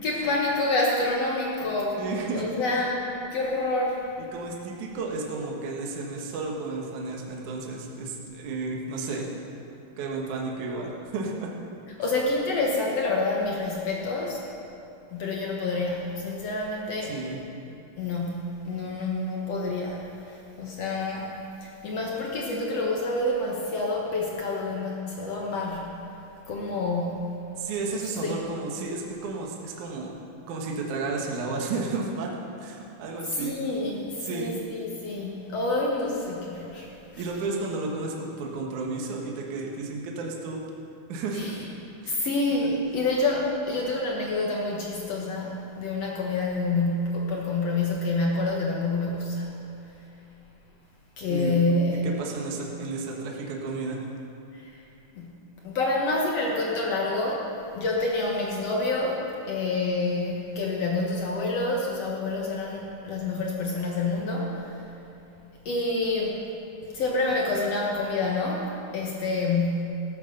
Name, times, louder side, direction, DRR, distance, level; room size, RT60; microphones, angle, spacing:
voice 1, 0.0-2.0 2.3-4.0 12.0-14.4 15.1-17.1 18.0-21.3 21.6-26.1 26.5-27.3 27.9-28.4 33.3-37.2 41.3-41.5 42.1-49.5 51.2-52.1 54.5-54.8 55.2-55.4 55.6-57.5 57.7-64.8 65.6-66.4 66.8-69.8, left 2 dB, 60° left, -2 dB, 1.7 m, -28 dB
voice 2, 2.0-2.5 4.3-9.3 10.0-11.5 17.0-17.4 27.6-30.1 30.5-32.3 32.6-33.5 34.2-34.5 37.2-40.6 41.1-41.6 42.0-42.2 51.3-51.5 52.0-54.0, right 3 dB, 60° right, -1 dB, 2.6 m, -32 dB
16.0 x 9.2 x 6.6 m, 2.8 s
omnidirectional pair, 4.4 m